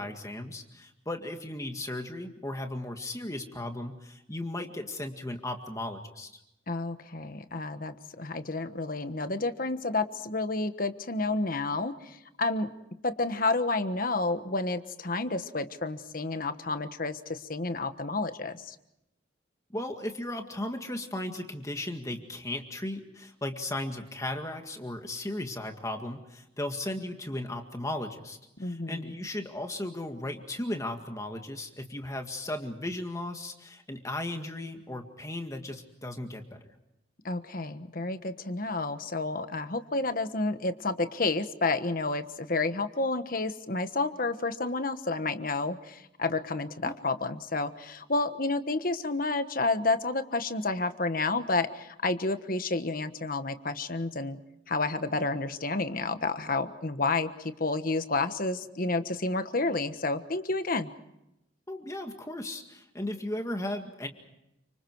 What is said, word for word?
eye exams. But if you need surgery or have a more serious problem, you might get sent to an ophthalmologist. Okay, uh, that's I didn't really know the difference, so that's really good to know now. Um, but then how do I know when it's time to switch from seeing an optometrist to seeing an ophthalmologist? Well, if your optometrist finds a condition they can't treat, like signs of cataracts or a serious eye problem, they'll send you to an ophthalmologist. And Hmm. you should also go right to an ophthalmologist if you have sudden vision loss, an eye injury, or pain that just doesn't get better. Okay, very good to know. So uh, hopefully that doesn't, it's not the case, but you know, it's very helpful in case myself or for someone else that I might know ever come into that problem. So, well, you know, thank you so much. Uh, that's all the questions I have for now, but I do appreciate you answering all my questions and how I have a better understanding now about how and why people use glasses, you know, to see more clearly. So thank you again. Oh, yeah, of course. And if you ever have any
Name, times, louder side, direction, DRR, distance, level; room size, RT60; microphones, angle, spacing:
voice 1, 0.0-6.3 19.7-36.7 46.8-47.0 61.7-64.1, left 1 dB, 15° left, 4 dB, 1.9 m, -36 dB
voice 2, 6.7-12.7 13.0-18.7 28.6-29.1 37.2-54.4 54.7-57.3 57.6-60.9, left 3 dB, 50° left, 10 dB, 1.3 m, -30 dB
30.0 x 26.0 x 4.7 m, 0.85 s
head